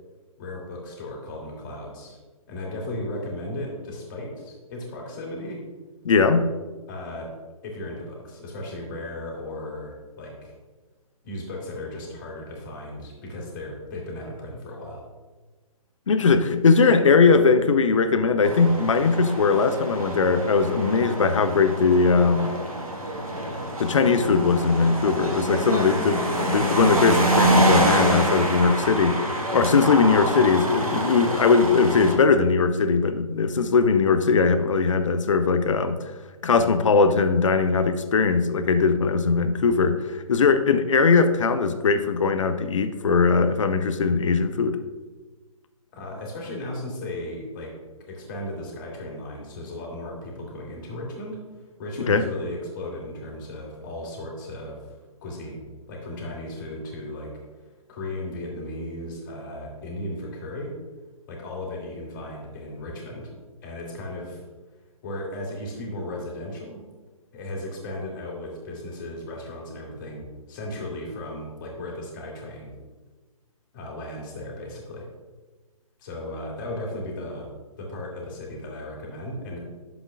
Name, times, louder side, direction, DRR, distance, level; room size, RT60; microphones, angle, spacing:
voice 1, 0.4-2.2 2.5-5.6 6.9-7.3 7.6-10.6 11.2-15.0 45.9-47.7 48.1-54.8 55.2-55.6 55.9-57.3 57.9-60.7 61.3-63.3 63.6-64.4 65.0-66.8 67.3-72.7 73.7-75.1 76.0-77.5 77.8-79.6, left 1 dB, 35° left, -2 dB, 2.6 m, -35 dB
voice 2, 6.0-6.5 16.1-22.5 23.8-29.2 29.5-36.0 36.4-40.0 40.3-44.8 52.1-52.2, left 4 dB, 55° left, 10 dB, 0.7 m, -20 dB
sound 1, 18.4-32.2, right 1 dB, 70° right, 1.7 m, -26 dB
11.5 x 7.3 x 2.5 m, 1.3 s
figure-of-eight pair, 135°, 19 cm